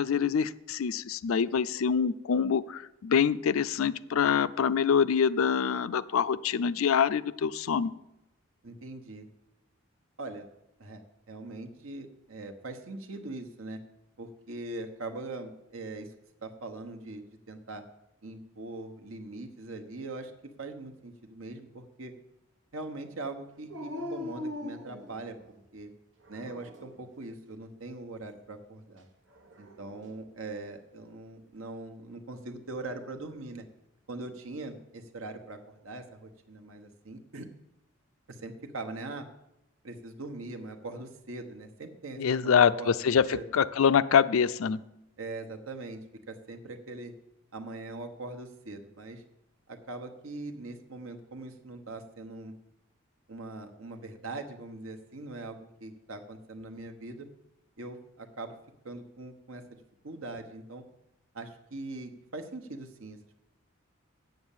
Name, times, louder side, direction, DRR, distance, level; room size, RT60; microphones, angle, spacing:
voice 1, 0.0-7.9 42.2-44.8, left 7 dB, 85° left, 16 dB, 0.4 m, -25 dB
voice 2, 8.6-9.3 10.2-10.5 10.8-11.0 11.3-13.8 14.2-16.1 16.4-17.8 18.2-20.3 20.6-22.1 22.7-25.4 25.7-25.9 26.3-29.0 29.6-33.6 34.1-37.5 38.3-39.3 39.8-43.0 43.3-43.4 45.2-46.0 46.3-47.1 47.5-49.2 49.7-52.5 53.3-57.3 57.8-58.5 58.8-60.8 61.3-63.4, right 2 dB, 80° right, 5 dB, 1.2 m, -41 dB
Dog, 23.7-25.6 26.2-27.0 29.3-30.2, left 1 dB, 60° right, 1.3 m, -41 dB
7.9 x 7.9 x 7.3 m, 0.88 s
head